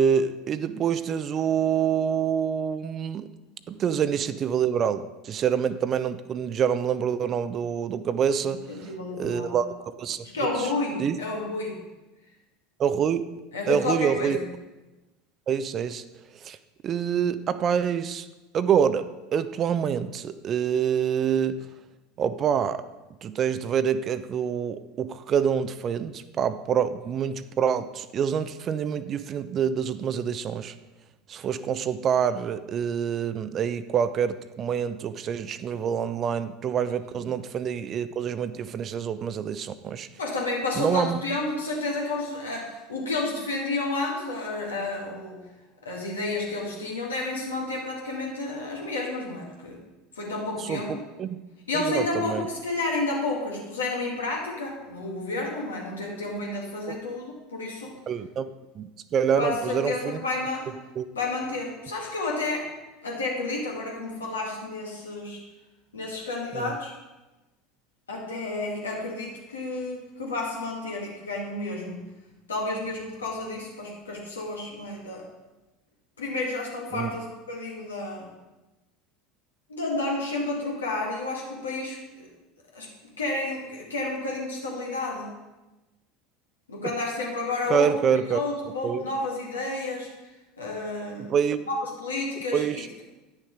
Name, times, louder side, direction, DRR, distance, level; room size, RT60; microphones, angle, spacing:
voice 1, 0.0-3.3 3.7-10.2 10.6-10.7 11.0-11.2 12.8-14.4 15.5-16.0 16.3-16.6 16.8-18.3 18.5-21.7 22.2-22.8 23.2-30.7 31.3-40.1 40.8-41.2 50.6-50.8 51.2-51.4 51.7-52.5 56.9-57.0 58.1-60.2 61.0-61.1 66.5-66.8 76.9-77.1 87.7-88.4 88.8-89.0 91.2-91.6 92.5-93.0, right 7 dB, 40° right, 14 dB, 0.5 m, -26 dB
voice 2, 8.7-9.6 10.2-11.8 13.5-14.4 37.1-37.2 40.2-45.4 45.8-49.8 50.1-51.0 51.7-57.9 59.3-60.7 61.1-62.7 63.0-65.4 65.9-66.9 68.1-72.1 72.5-75.3 76.2-78.3 79.7-82.3 82.7-85.3 86.7-87.9 88.3-90.1 90.6-91.3 91.7-93.0, left 2 dB, 80° left, -2 dB, 2.2 m, -31 dB
9.9 x 6.5 x 4.8 m, 1.1 s
figure-of-eight pair, 75°, 0 cm